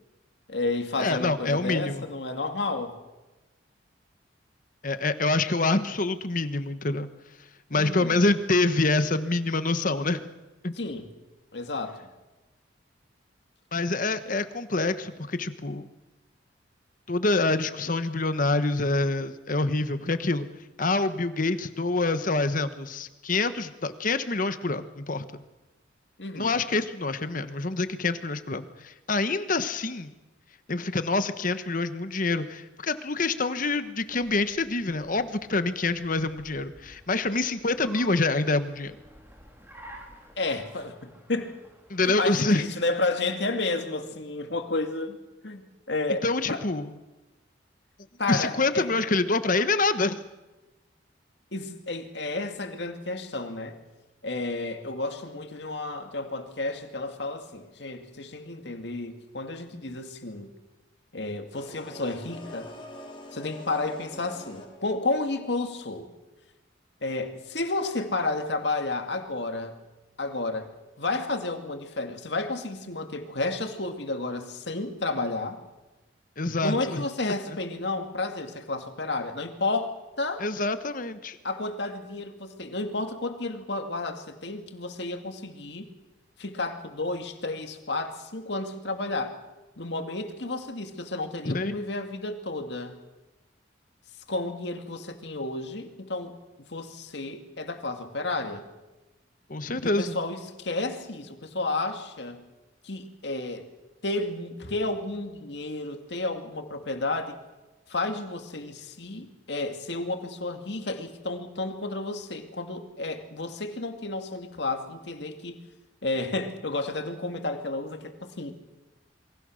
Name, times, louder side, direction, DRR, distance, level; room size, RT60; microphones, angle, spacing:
voice 1, 0.5-3.0 7.7-8.2 10.8-11.1 11.5-12.1 14.3-14.4 26.2-26.6 40.4-41.6 42.0-45.2 45.4-46.6 48.2-48.9 51.5-53.8 54.2-60.5 61.1-62.8 63.3-66.1 67.0-69.8 70.2-75.6 76.6-80.5 81.4-85.9 86.4-89.4 89.8-93.0 94.3-96.3 96.7-98.7 99.8-102.4 102.8-103.7 104.0-107.4 107.9-115.6 116.0-118.5, left 2 dB, 65° left, 6 dB, 2.3 m, -31 dB
voice 2, 1.0-2.1 4.8-7.1 7.7-10.2 10.6-10.7 13.7-15.9 17.1-20.5 20.8-25.2 26.3-30.1 30.7-39.0 41.9-42.7 46.2-46.9 48.3-50.2 76.4-77.0 80.4-81.4 91.4-91.8 99.5-100.1, left 3 dB, 45° left, 11 dB, 1.2 m, -26 dB
Car, 33.8-43.4, right 1 dB, 10° right, 3.1 m, -52 dB
sound 1, 61.5-65.0, left 1 dB, 25° left, 4.0 m, -44 dB
28.0 x 23.0 x 6.5 m, 1.1 s
head